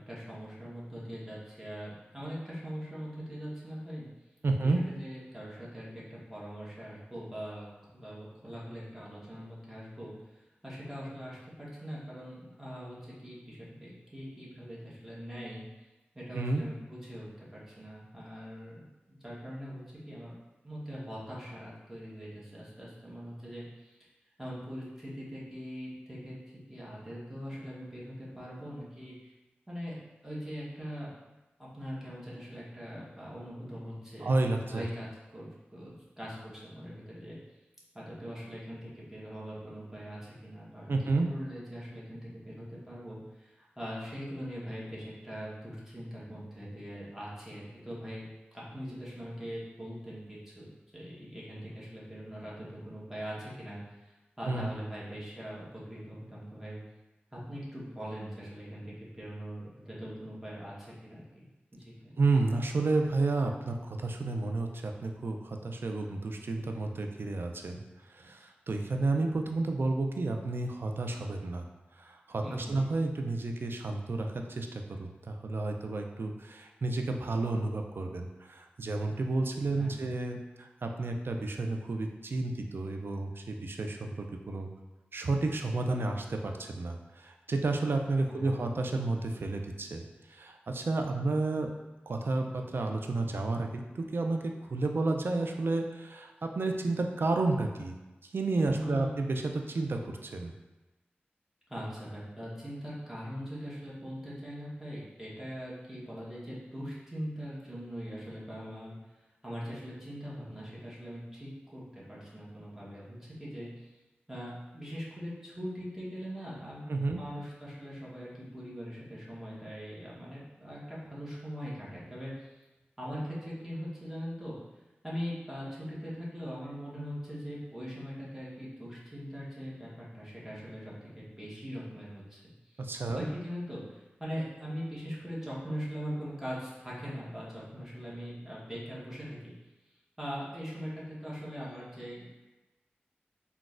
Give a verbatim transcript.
একটা সমস্যার মধ্য দিয়ে যাচ্ছি। আর এমন একটা সমস্যার মধ্য দিয়ে যাচ্ছি না ভাই, হু, হু। বিষয়টা যে কারো সাথে আরকি একটা পরামর্শে আসবো বা খোলা খোলাখুলি একটা আলোচনার মধ্যে আসবো। আর সেটা আসলে আসতে পারছি না। কারণ আ হচ্ছে কি বিষয়টাকে কে কিভাবে যে আসলে নেয়, এটাও হুম। আসলে আমি বুঝে উঠতে পারছি না। আর যার কারণে হচ্ছে কি আমার মধ্যে হতাশা তৈরি হয়ে যাচ্ছে আস্তে, আস্তে। মনে হচ্ছে যে এমন পরিস্থিতিতে কি থেকে যে কি আদতেও আসলে আমি বের হতে পারবো? নাকি মানে ওই যে একটা আপনার কেমন যেন আসলে একটা আ অনুভূত হচ্ছে, ভয় একটা লাগছে। ভয় কাজ কর কর কাজ করছে মনের ভিতরে যে আদতেও আসলে এখান থেকে বের হবার কোনো উপায় আছে কিনা? বা হু, কি হু। করলে যে আসলে এখান থেকে বের হতে পারবো? আ সেইগুলো নিয়ে ভাই বেশ একটা দুশ্চিন্তার মধ্যে দিয়ে আছি আরকি। তো ভাই আপনি যদি আসলে আমাকে বলতেন কিছু যে এখান থেকে আসলে বেরোনোর আদতেও কোনো উপায় আছে কিনা? আ হুম। তাহলে ভাই বেশ আ উপকৃত হতাম। তো ভাই আপনি একটু বলেন যে আসলে এখান থেকে বেরোনোর আদতেও কোনো উপায় আছে কিনা আরকি? জি ভাই। হুম, আসলে ভাইয়া আপনার কথা শুনে মনে হচ্ছে আপনি খুব হতাশা এবং দুশ্চিন্তার মধ্যে ঘিরে আছেন। তো এখানে আমি প্রথমত বলব কি আপনি হতাশ হবেন না। হুম, হতাশ হুম। না হয়ে একটু নিজেকে শান্ত রাখার চেষ্টা করুন। তাহলে হয়তোবা একটু নিজেকে ভালো অনুভব করবেন। যেমনটি বলছিলেন হ্যাঁ, যে আপনি একটা বিষয় নিয়ে খুবই চিন্তিত এবং সেই বিষয় সম্পর্কে কোনো সঠিক সমাধানে আসতে পারছেন না। যেটা আসলে আপনাকে খুবই হ্যাঁ। হতাশার মধ্যে ফেলে দিচ্ছে। আচ্ছা, আমরা কথাবার্তা আলোচনা যাওয়ার আগে একটু কি আমাকে খুলে বলা যায় আসলে আপনার এই চিন্তার কারণটা কি? কি নিয়ে আসলে হুম। আপনি বেশি এত চিন্তা করছেন? আচ্ছা ভাই। আ চিন্তার কারণ যদি আসলে বলতে চাই না ভাই, এটা আরকি বলা যায় যে দুশ্চিন্তার জন্যই আসলে বা আমা আমার যে আসলে চিন্তাভাবনা সেটা আসলে আমি ঠিক করতে পারছি না কোনোভাবে। হচ্ছে কি যে আ বিশেষ করে ছুটিতে গেলে না আম হু, হু, মানুষ তো আসলে সবাই আরকি পরিবারের সাথে সময় দেয়। আ মানে একটা ভালো সময় কাটায়। তবে আমার ক্ষেত্রে কি হচ্ছে জানেন তো? আমি আ ছুটিতে থাকলেও আমার মনে হচ্ছে যে ওই সময়টাতে আরকি দুশ্চিন্তার যে ব্যাপারটা সেটা আসলে সবথেকে বেশি রকমের হচ্ছে। আচ্ছা। হয় কি জানেন তো? মানে আমি বিশেষ করে যখন আসলে আমার কোনো কাজ থাকে না বা যখন আসলে আমি আ বেকার বসে থাকি, আ এই সময়টাতে তো আসলে আমার যে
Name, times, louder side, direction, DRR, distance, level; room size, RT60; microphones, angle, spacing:
voice 1, 0.1-4.1 4.6-7.7 7.9-10.1 10.6-15.6 16.1-20.3 20.6-23.9 24.4-26.4 26.7-29.3 29.7-29.9 30.2-31.1 31.6-37.4 37.9-40.9 41.2-48.2 48.5-50.7 50.9-56.8 57.3-61.5 61.7-62.1 72.4-72.9 79.7-80.1 88.3-88.6 98.7-99.1 101.7-108.9 109.4-113.9 114.3-116.9 117.1-122.6 123.0-124.6 125.0-132.4 132.7-132.8 133.1-139.5 140.2-142.3, equal, 10° right, -7 dB, 1.1 m, -41 dB
voice 2, 4.4-4.8 16.3-16.6 34.2-34.8 40.9-41.3 54.5-54.7 62.2-67.8 68.1-71.7 72.0-84.7 85.1-90.0 90.3-91.7 92.1-94.4 94.7-97.9 98.2-100.5 116.9-117.2 132.8-133.2, right 3 dB, 65° right, 4 dB, 0.3 m, -31 dB
3.8 x 2.2 x 2.4 m, 1.1 s
cardioid pair, 40°, 4 cm